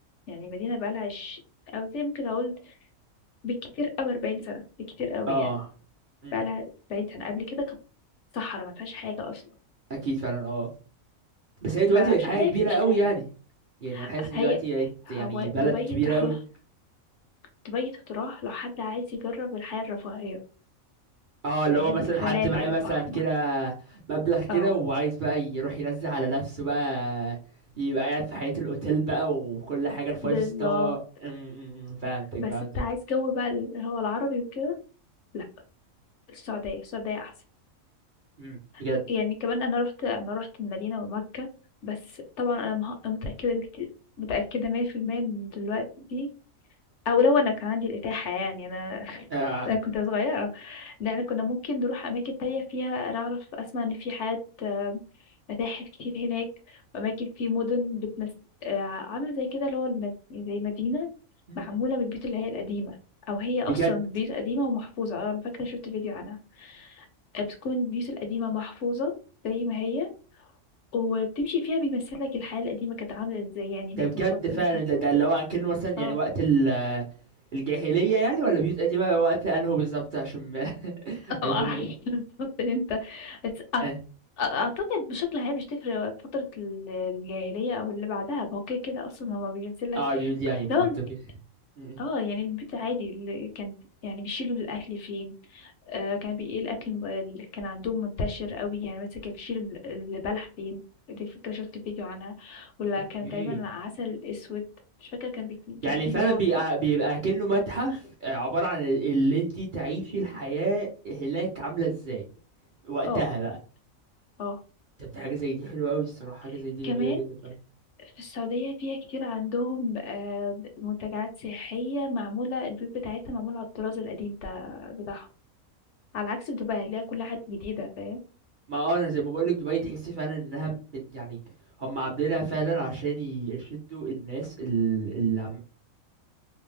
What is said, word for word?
يعني مدينة بقى لها ش... أو زي ممكن أقول بالكتير أوي أربعين سنة، بالكتير أوي يعني. اه. بقى مم. لها أربعين سنة، قبل كده كانت صحراء ما فيهاش حاجة أصلا. اكيد فعلا اه. بس هي دلوقتي بقت حاجه كبيره قوي فعادي. يعني. يعني انا حاسس ان هي دلوقتي بقت هو يعني بلد دبي كبيره قوي. تروح، دبي تروح لو حد عايز يجرب الحياة الرفاهية، اه اللي هو مثلا حد معاه الفنادق مثلا بقى. كده مبلغ كده اه وعايز بقى يروح ينزل على نفسه بقى، يبقى قاعد في حياة الأوتيل بقى وكل حاجة الفايف ستار. بالظبط. أمم، فهمتك بس انت فهمتك. عايز جو بقى اللي هو العربي وكده، لا، السعودية، السعودية أحسن. أمم، بجد. يعني كمان أنا رحت أنا رحت المدينة ومكة، بس طبعا أنا مه- متأكدة كت- متأكدة مية في المية من دلوقتي، أو لو أنا كان عندي الإتاحة يعني. أنا أنا آه. كنت صغيرة، لأن كنا ممكن نروح أماكن تانية فيها، نعرف أسمع إن في حياة آه، متاحف كتير هناك، وأماكن في مدن بتمس... آه، عاملة زي كده اللي هو المد... زي مدينة أمم، معمولة بالبيوت اللي هي القديمة، أو هي أصلا بجد. بيوت قديمة ومحفوظة. أنا فاكرة شفت فيديو عنها، بتكون البيوت القديمة محفوظة زي ما هي، وبتمشي فيها بيمثلك الحياة القديمة كانت عاملة ازاي، يعني ده بجد بيتوصف فعلا، مثلا. ده, ده اللي هو كأنه مثلا يعني اه، وقت ال- الجاهلية يعني، ولا بيوت قديمة وقت أنه بالظبط عشان ما ما اه، يكون. بالظبط. انت بس أع- آه. اعتقد بشكل عام مش تفرق فترة الجاهلية او اللي بعدها، ما هو كده كده اصلا هو بيمثل لك اه البيوت دي يعني لو. منطقي. أمم، اه، يعني البيت عادي اللي كان يعني بيشيلوا الاكل فين. آه كان بي ايه الاكل اللي كان عندهم منتشر قوي، يعني مثلا كان بيشيلوا ال- البلح فين، دي فكرة شفت فيديو عنها. ولا كان اوكي. تقريبا عسل اسود، مش فاكرة كان بي- يعني اسمه فعلا بار. بيبقى بيبقى كأنه متحف، آه، عبارة عن ال- اللي انت تعيشي الحياة هناك عاملة ازاي اه، وقتها بقى. اه، طب دي حاجة زي دي حلوة أوي الصراحة، حاجة زي دي جميلة كمان جدا اه. في السعودية فيها كتير عندهم آه، منتجعات سياحية معمولة، البيوت بتاعتها معمولة على الطراز القديم بتاع بتاعهم، على عكس دبي اللي هي كل حاجة جديدة، فاهم. ما اه انا زي ما بقولك دبي تحسي فعلا انها بت يعني هم عاملينها فعلا عشان يشدوا الناس ال- اللي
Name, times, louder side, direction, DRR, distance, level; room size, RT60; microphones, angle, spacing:
voice 1, 0.3-1.4 1.7-2.7 3.4-4.6 5.0-5.5 6.3-7.8 8.3-9.4 11.9-13.0 13.9-16.4 17.6-20.4 21.7-23.2 24.5-24.7 30.2-30.9 32.4-34.8 35.3-35.5 36.3-37.3 38.7-38.8 39.1-41.5 41.8-43.9 44.2-46.3 47.1-49.3 49.7-55.0 55.6-58.3 58.6-61.1 61.5-63.0 63.3-67.1 67.3-69.1 69.4-70.1 70.4-70.5 70.9-74.1 74.5-74.6 76.0-76.2 81.4-83.8 84.4-91.0 92.0-93.7 94.0-100.8 101.1-104.6 105.0-106.4 113.0-113.3 114.4-114.6 116.8-117.2 118.0-125.3 126.1-128.2, left 4 dB, 65° left, 5 dB, 0.8 m, -31 dB
voice 2, 5.3-5.6 6.2-6.4 9.9-10.7 11.6-13.2 13.8-16.3 21.4-27.4 27.8-32.7 38.4-39.0 49.3-49.7 61.5-61.6 63.8-63.9 74.0-77.0 77.5-81.9 83.8-83.9 89.9-90.8 91.8-92.0 103.2-103.6 105.8-112.3 112.8-113.6 115.0-117.1 117.4-117.5 128.7-131.4 131.8-135.6, right 4 dB, 50° right, -1 dB, 0.7 m, -27 dB
2.6 x 2.0 x 3.2 m, 0.36 s
omnidirectional pair, 1.4 m